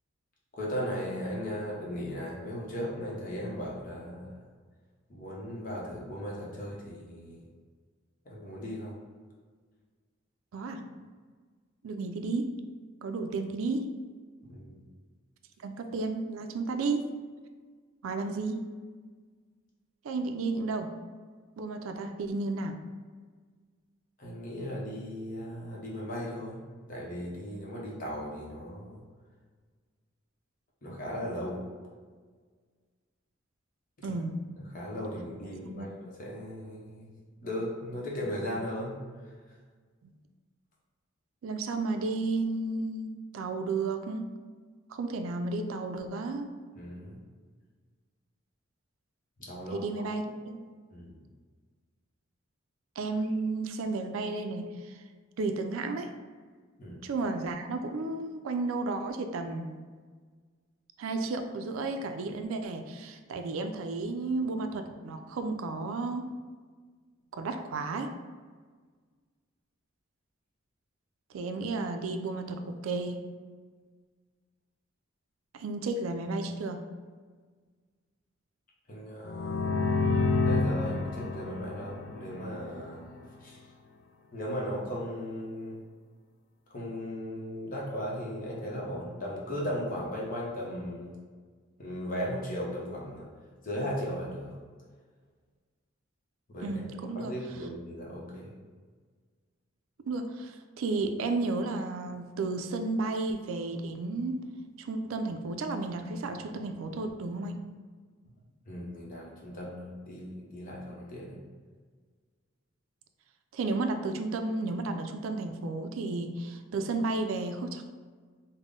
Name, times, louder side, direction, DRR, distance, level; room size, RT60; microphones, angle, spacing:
voice 1, 0.5-4.5 5.1-7.4 8.2-8.9 14.4-14.8 24.2-26.6 26.9-29.0 30.8-31.6 34.0-34.1 34.7-37.1 37.4-39.0 46.8-47.2 49.4-49.8 50.9-51.2 56.8-57.1 78.9-80.1 80.4-83.6 84.3-85.8 86.7-91.1 91.8-93.3 93.6-94.6 96.5-96.7 97.1-98.5 108.6-111.4, equal, 45° left, -4 dB, 0.8 m, -37 dB
voice 2, 10.5-10.8 11.8-12.6 13.0-13.9 15.6-17.1 18.0-18.7 20.0-20.9 21.6-22.8 34.0-34.4 35.6-35.9 41.4-44.3 44.9-46.5 49.7-50.6 53.0-54.9 55.4-56.1 57.0-59.8 61.0-66.3 67.3-68.1 71.3-73.2 75.5-76.8 96.6-97.4 100.1-104.5 104.8-107.6 113.5-117.9, right 3 dB, 80° right, 7 dB, 0.4 m, -33 dB
sound 1, 79.3-83.0, left 3 dB, 65° left, 0.3 m, -29 dB
3.6 x 2.1 x 3.7 m, 1.5 s
head